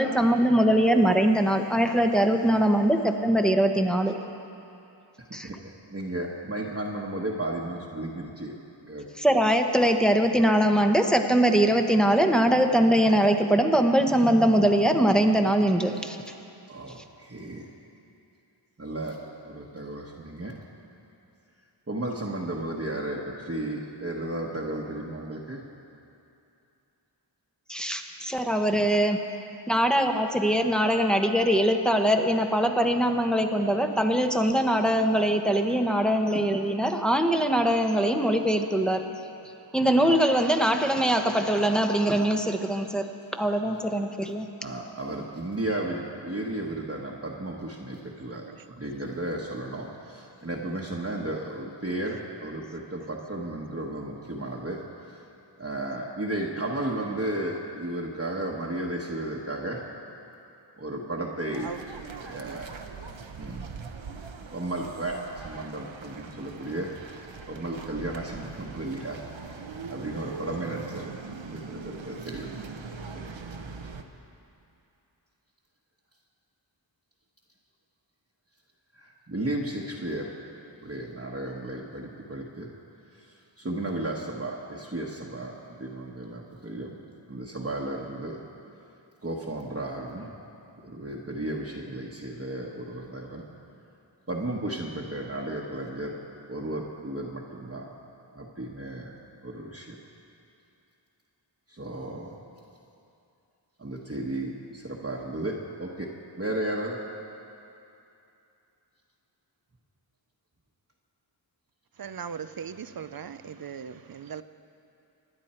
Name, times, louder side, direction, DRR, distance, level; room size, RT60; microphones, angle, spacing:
voice 1, 0.0-4.2 5.3-5.5 9.2-16.2 27.7-29.2 29.7-39.0 39.7-43.1 43.3-44.5, right 1 dB, ahead, 4 dB, 1.1 m, -22 dB
voice 2, 5.9-8.5 8.9-9.1 16.7-17.7 18.8-19.2 19.5-20.6 21.9-25.6 44.6-48.4 48.8-55.2 55.6-59.8 60.8-61.7 62.2-62.7 63.4-63.7 64.5-67.2 67.5-69.3 69.9-71.1 71.4-72.7 73.1-73.7 78.9-80.3 80.8-82.7 83.1-87.0 87.3-88.4 89.2-90.3 90.8-93.4 94.3-96.1 96.5-97.8 98.3-99.1 99.4-99.9 101.7-102.3 103.8-106.1 106.4-107.0, right 1 dB, 30° right, -3 dB, 1.3 m, -34 dB
sound 1, 61.5-74.0, right 4 dB, 75° right, 1.0 m, -41 dB
voice 3, 62.3-62.7 112.0-114.4, right 7 dB, 50° right, 13 dB, 0.6 m, -39 dB
25.0 x 10.5 x 4.4 m, 2.7 s
wide cardioid pair, 60°, 46 cm